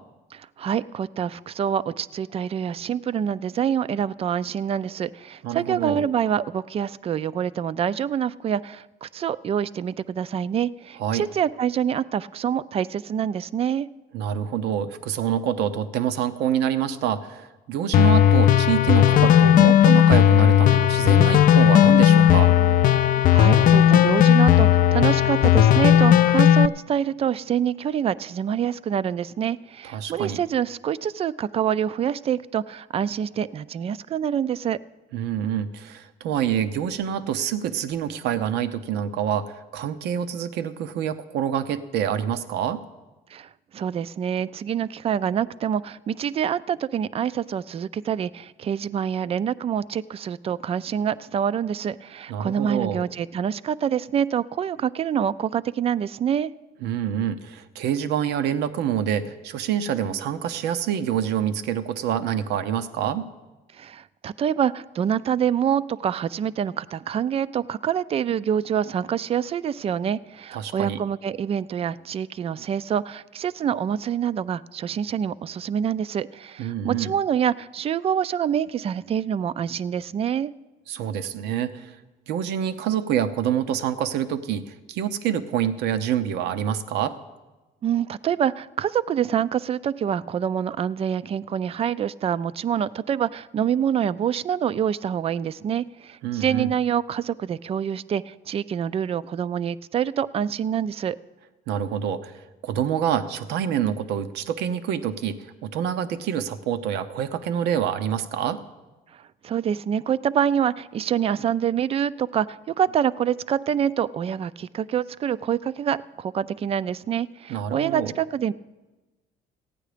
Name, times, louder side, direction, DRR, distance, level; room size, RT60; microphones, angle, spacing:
voice 1, 0.3-13.9 23.1-34.8 43.3-56.5 63.7-80.5 87.8-101.2 109.4-118.5, right 8 dB, 35° right, 17 dB, 0.4 m, -26 dB
voice 2, 5.4-6.0 11.0-11.2 14.1-22.5 29.8-30.4 35.1-42.8 52.3-53.0 56.8-63.3 70.5-71.0 76.6-77.1 80.9-82.0 82.3-87.2 96.2-96.7 101.7-108.6 117.5-118.1, right 9 dB, 85° right, 11 dB, 0.7 m, -26 dB
sound 1, 17.9-26.7, left 10 dB, 55° left, 0.4 m, -15 dB
15.5 x 9.2 x 5.0 m, 1.1 s
cardioid pair, 110°, 17 cm